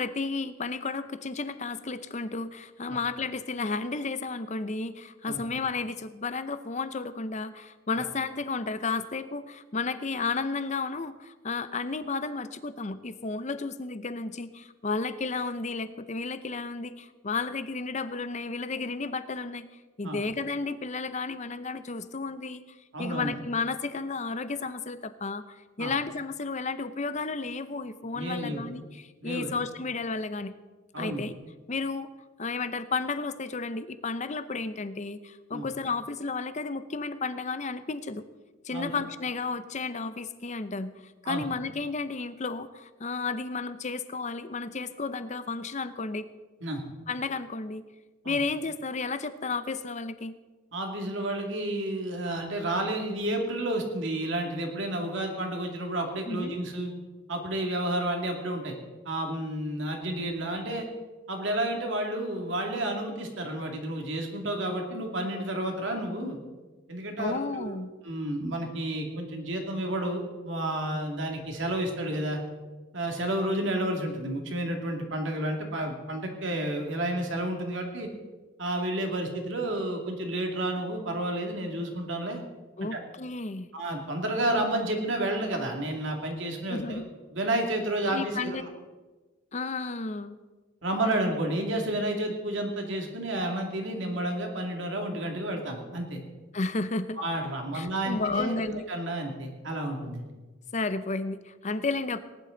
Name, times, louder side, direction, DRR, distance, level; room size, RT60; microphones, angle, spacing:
voice 1, 0.0-19.6 20.0-30.5 31.0-31.3 31.7-32.1 32.4-38.2 38.6-46.3 47.1-47.8 48.2-50.3 56.3-56.6 67.2-67.9 82.8-83.7 86.7-87.0 88.1-88.7 89.5-90.4 96.5-97.2 97.7-98.8 100.7-102.2, left 3 dB, 35° left, 12 dB, 0.6 m, -32 dB
voice 2, 22.9-23.3 25.8-25.9 28.1-28.6 29.2-29.5 30.9-31.2 35.5-35.7 38.7-39.0 41.2-41.4 46.6-46.8 48.2-48.4 50.7-56.9 57.3-58.7 59.0-60.9 61.3-66.4 66.9-67.8 68.0-72.4 72.9-78.1 78.6-82.4 82.9-83.0 83.7-87.0 87.3-88.7 90.8-96.2 97.2-100.3, right 1 dB, 60° right, 2 dB, 2.4 m, -31 dB
19.0 x 11.0 x 3.9 m, 1.3 s
head